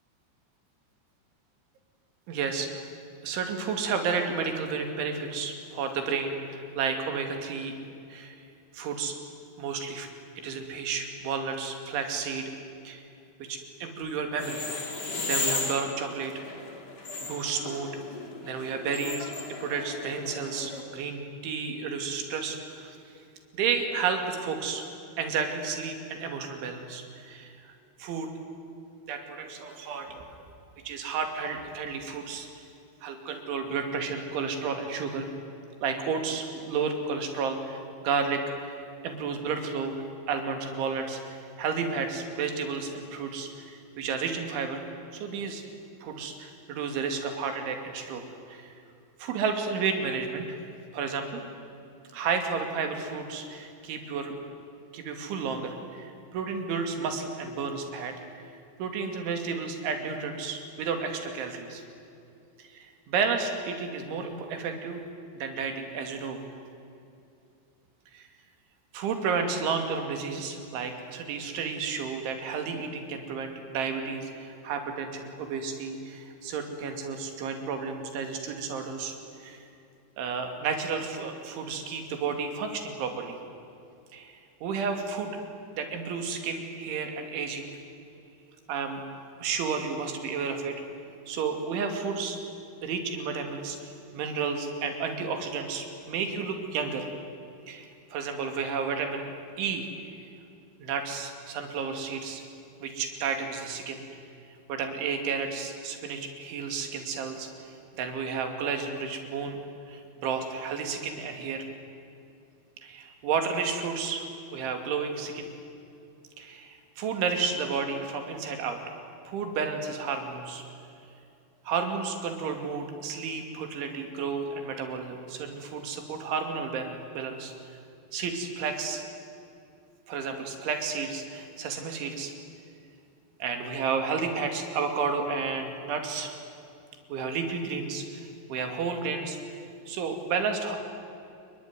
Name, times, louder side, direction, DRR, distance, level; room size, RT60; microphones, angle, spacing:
voice 1, 2.3-2.7 3.2-7.8 8.1-8.4 8.7-9.1 9.6-10.1 10.4-12.5 12.8-13.0 13.4-16.3 17.3-17.9 18.4-19.3 19.6-23.0 23.5-24.9 25.2-27.5 28.0-28.3 29.1-30.2 30.8-32.5 33.0-35.3 35.8-44.9 45.1-45.6 46.0-48.2 48.5-48.7 49.2-50.6 50.9-51.4 52.1-54.4 54.9-58.1 58.8-61.8 62.7-65.0 65.3-66.4 68.1-68.2 68.9-79.1 79.4-79.6 80.2-83.4 84.1-84.4 84.6-85.3 85.7-87.7 88.7-89.0 89.4-90.7 91.3-92.4 92.8-97.1 97.7-99.3 99.6-99.9 100.8-102.4 102.8-104.0 104.7-107.5 108.0-109.6 109.9-111.7 112.8-114.2 114.5-115.5 116.4-118.8 119.3-120.6 121.7-127.5 128.1-129.0 130.1-132.3 133.4-136.4 137.1-139.4 139.9-140.8, right 5 dB, 80° right, 5 dB, 5.0 m, -32 dB
shop.shutter, 14.3-20.8, left 3 dB, 25° left, 2.7 m, -35 dB
29.0 x 21.5 x 9.6 m, 2.6 s
omnidirectional pair, 5.3 m